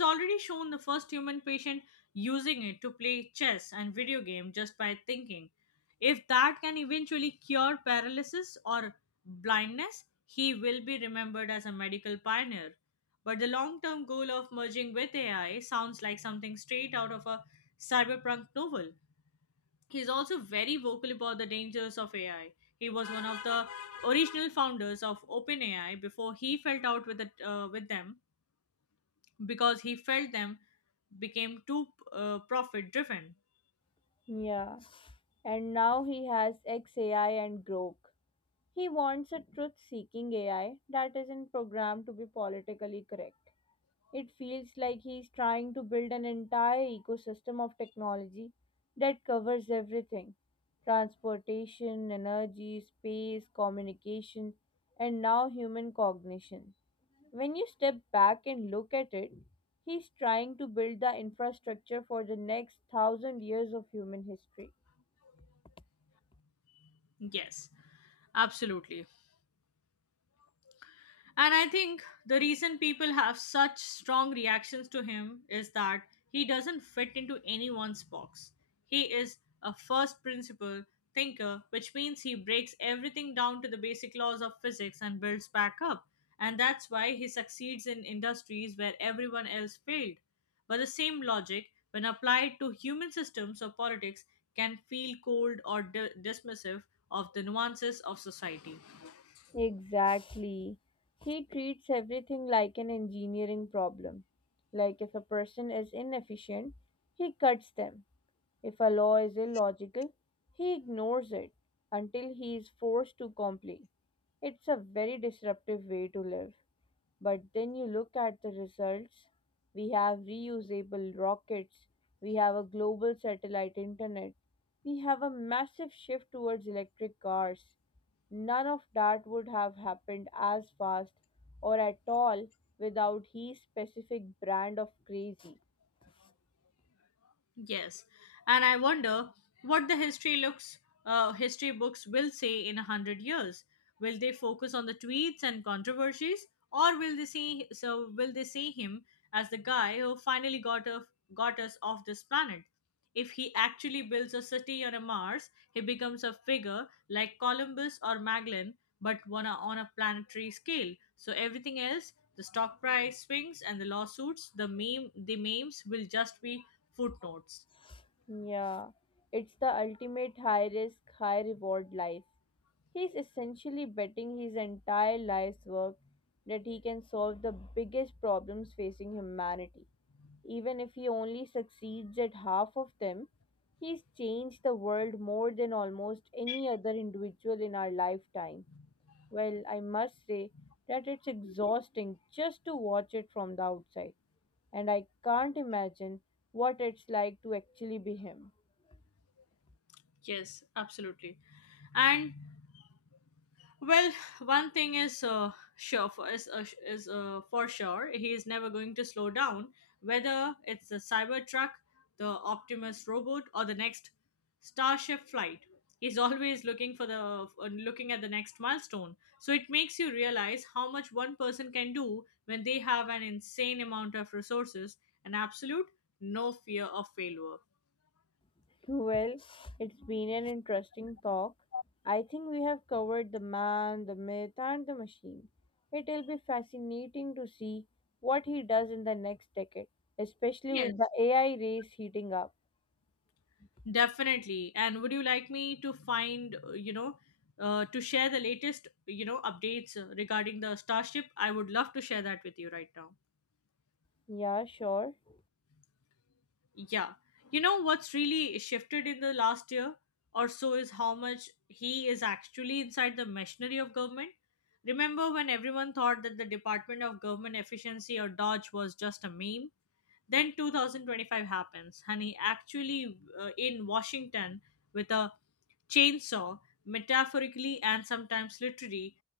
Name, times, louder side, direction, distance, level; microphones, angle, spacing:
voice 1, 0.0-1.8 2.1-5.5 6.0-8.9 9.3-10.0 10.3-12.7 13.3-17.4 17.8-18.9 19.9-22.5 22.8-28.2 29.4-30.6 31.1-33.3 67.2-67.7 68.3-69.1 70.8-76.1 76.3-78.5 78.9-79.3 79.6-80.8 81.1-86.0 86.4-90.2 90.7-91.7 91.9-94.2 94.6-96.8 97.1-99.2 137.6-139.3 139.6-140.8 141.0-143.6 144.0-146.5 146.7-149.0 149.3-152.6 153.1-155.5 155.7-158.7 159.0-161.0 161.2-162.1 162.4-166.6 167.0-167.6 180.2-180.4 186.5-186.6 191.4-191.5 200.2-202.8 203.8-209.7 210.0-211.8 212.2-214.0 214.8-215.6 216.0-219.1 219.4-224.9 225.2-225.9 226.2-227.6 231.7-231.8 240.7-241.0 243.9-247.2 247.6-248.8 249.1-253.1 256.8-257.2 257.4-260.0 260.3-264.3 264.8-269.7 270.3-274.6 274.9-275.4 275.9-276.6 276.9-279.1, left 7 dB, 80° left, 0.8 m, -33 dB
voice 2, 34.3-35.1 35.4-37.9 38.8-43.3 44.1-48.5 49.0-50.3 50.9-54.5 55.0-56.7 57.3-59.4 59.9-62.7 62.9-64.7 99.5-100.8 101.2-104.2 104.7-106.7 107.2-108.0 108.6-110.1 110.6-111.5 111.9-113.8 114.4-116.5 117.2-119.1 119.7-121.7 122.2-124.3 124.8-127.6 128.3-131.1 131.6-132.5 132.8-135.5 167.8-168.0 168.3-168.9 169.3-170.9 171.2-172.2 172.9-176.0 176.5-179.8 180.4-183.3 183.8-188.6 189.3-190.5 190.9-194.1 194.7-196.2 196.5-198.5 228.9-231.5 232.1-235.4 235.9-237.8 238.2-239.9 240.2-242.5 254.3-255.1, left 3 dB, 25° left, 0.9 m, -34 dB
head